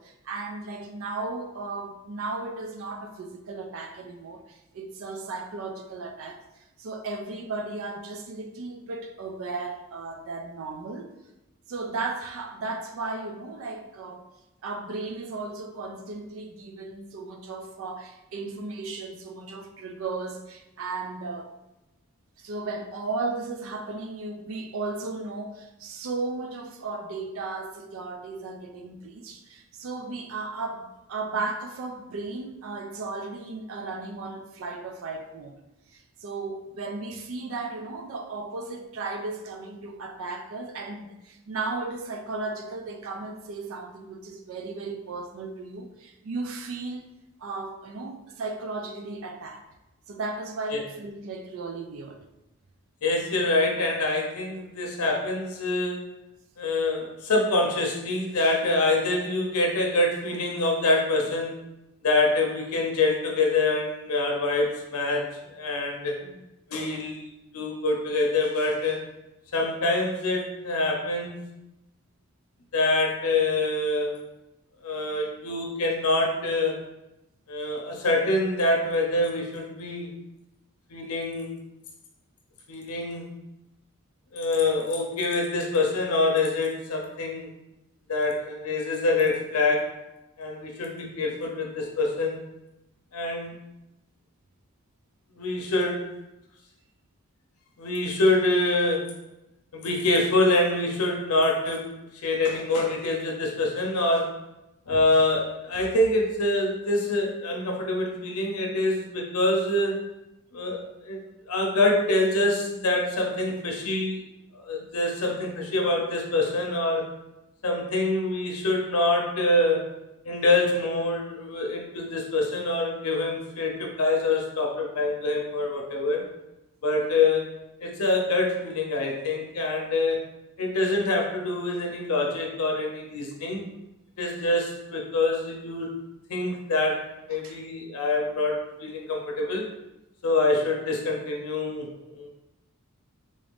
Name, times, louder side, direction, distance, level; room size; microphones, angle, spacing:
voice 1, 0.0-11.1 11.7-14.3 14.6-21.5 22.4-35.6 35.9-47.1 47.4-49.6 50.1-52.2 58.6-58.8 66.2-66.3 126.9-127.1 137.3-137.6, right 3 dB, 65° right, 0.4 m, -35 dB
voice 2, 53.0-56.0 56.6-61.6 62.0-66.2 66.7-69.1 69.5-71.4 72.7-74.1 74.8-76.8 77.5-80.1 80.9-81.6 82.7-83.3 84.3-87.5 88.1-90.0 90.4-92.4 93.1-93.5 95.3-96.1 97.8-99.1 99.7-101.9 102.2-104.4 104.9-110.0 110.5-111.2 111.5-114.2 114.6-117.1 117.6-119.9 120.2-126.2 126.8-130.2 130.6-133.6 134.2-136.0 136.3-139.6 140.2-142.3, left 2 dB, 85° left, 0.6 m, -25 dB
3.7 x 2.5 x 3.4 m
head